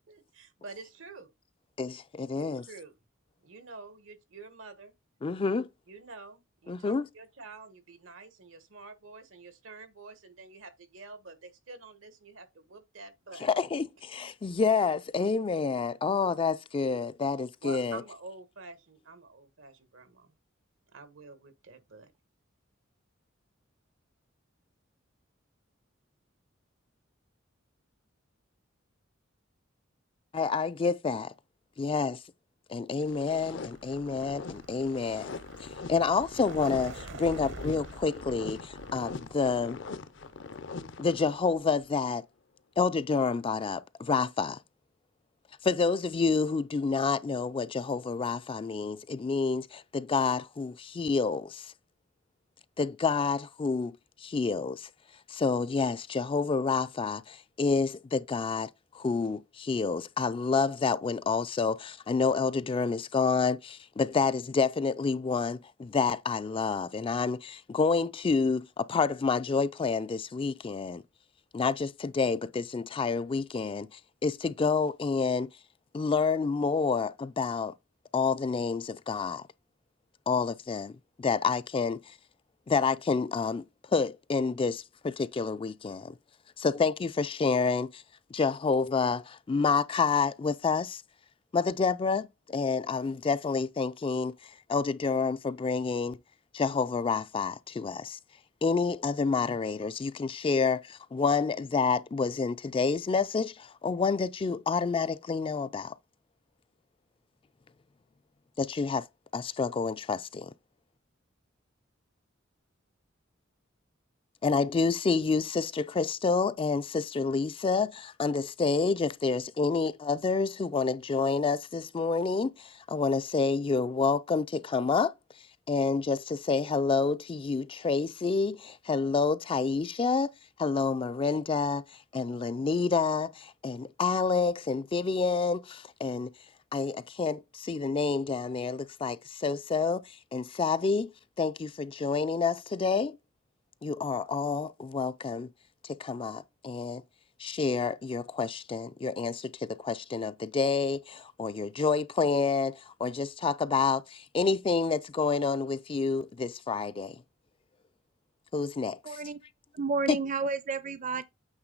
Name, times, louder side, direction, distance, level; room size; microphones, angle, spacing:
voice 1, 0.1-1.3 2.3-2.9 3.4-4.9 5.9-13.5 17.6-20.3 20.9-22.1, right 3 dB, 85° right, 1.3 m, -47 dB
voice 2, 1.8-2.6 5.2-5.7 6.7-7.0 13.4-18.0 30.3-31.3 31.8-32.2 32.7-35.3 35.6-39.8 41.0-42.2 42.8-44.6 45.6-51.7 52.8-54.9 55.3-58.7 58.9-71.0 71.5-75.5 75.9-77.7 78.1-79.4 80.3-80.9 81.2-82.1 82.7-83.6 83.9-86.1 86.6-88.0 88.3-91.0 91.5-94.3 94.7-96.2 96.5-98.2 98.6-105.9 108.6-109.1 109.3-110.5 114.4-125.1 125.7-130.3 130.6-131.8 132.1-136.3 136.7-141.1 141.4-143.2 143.8-145.5 145.8-147.0 147.4-157.2 158.5-159.2 160.1-160.2, left 4 dB, 25° left, 0.3 m, -28 dB
sound 1, 33.0-41.6, left 4 dB, 65° left, 0.6 m, -43 dB
Vehicle, 33.1-41.9, right 3 dB, 65° right, 1.0 m, -48 dB
voice 3, 159.0-159.4 159.7-161.2, right 4 dB, 40° right, 0.5 m, -31 dB
8.8 x 3.8 x 3.8 m
head